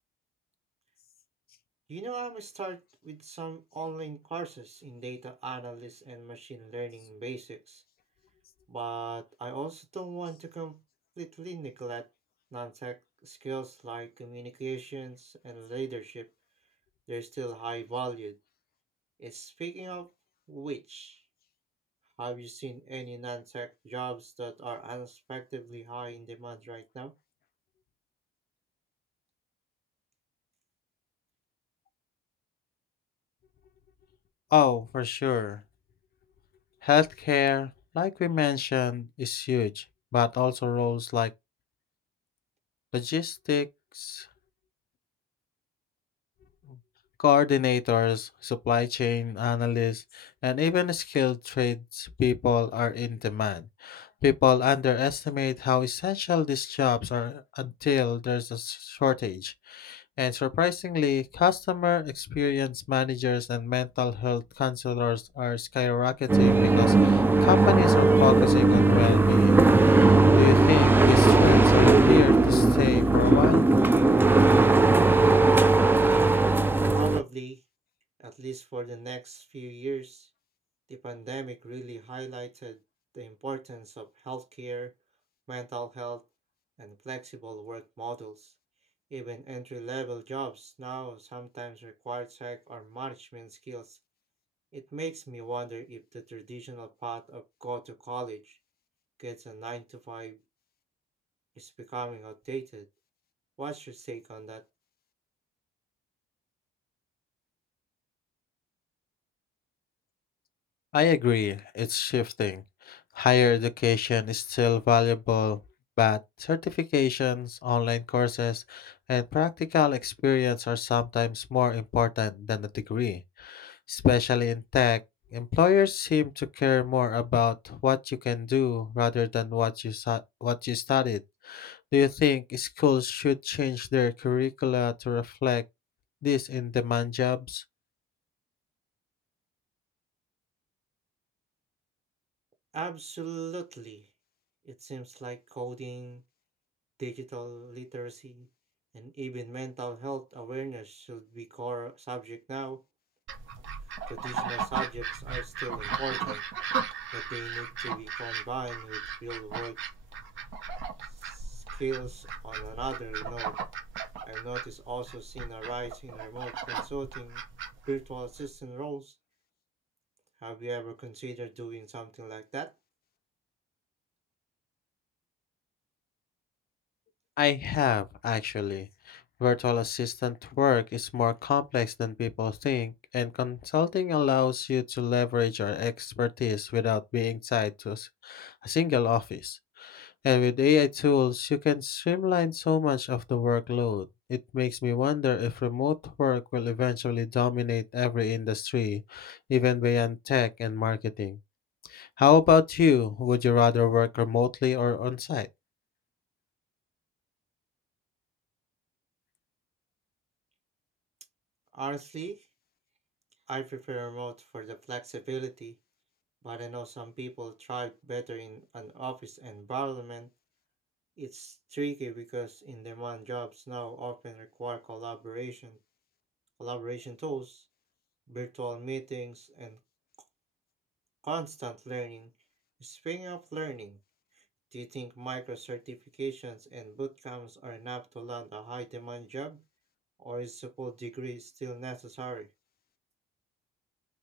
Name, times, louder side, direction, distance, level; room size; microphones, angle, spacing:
voice 1, 1.9-7.8 8.7-10.8 11.2-12.1 12.5-16.3 17.1-18.4 19.2-20.1 20.5-21.2 22.2-27.1 76.9-77.6 78.2-80.3 80.9-82.8 83.1-84.9 85.5-86.2 86.8-88.5 89.1-94.0 94.7-98.6 99.2-100.4 101.6-102.9 103.6-104.6 142.7-144.1 144.6-146.2 147.0-148.5 148.9-152.8 154.1-156.4 157.1-159.8 161.1-163.6 164.2-167.4 167.9-169.1 170.4-172.7 211.7-212.5 213.5-215.8 216.4-220.3 221.2-225.8 226.6-227.6 228.3-229.8 231.2-232.3 232.8-234.0 234.7-239.6 240.2-242.5, right 4 dB, 30° right, 0.8 m, -39 dB
voice 2, 34.5-35.6 36.8-37.7 37.9-39.8 40.1-41.3 42.9-43.7 43.9-44.3 46.7-46.8 47.2-69.6 69.9-73.6 110.9-115.6 116.0-125.0 125.3-135.6 136.2-137.6 177.4-201.4 201.9-205.5, left 8 dB, 50° left, 0.5 m, -26 dB
sound 1, 66.3-77.2, right 3 dB, 10° right, 0.3 m, -19 dB
Tube Amp turning on, 69.1-73.5, left 4 dB, 75° left, 0.9 m, -35 dB
sound 2, 153.3-168.5, right 7 dB, 75° right, 0.8 m, -36 dB
3.2 x 2.7 x 2.8 m
cardioid pair, 90°, 20 cm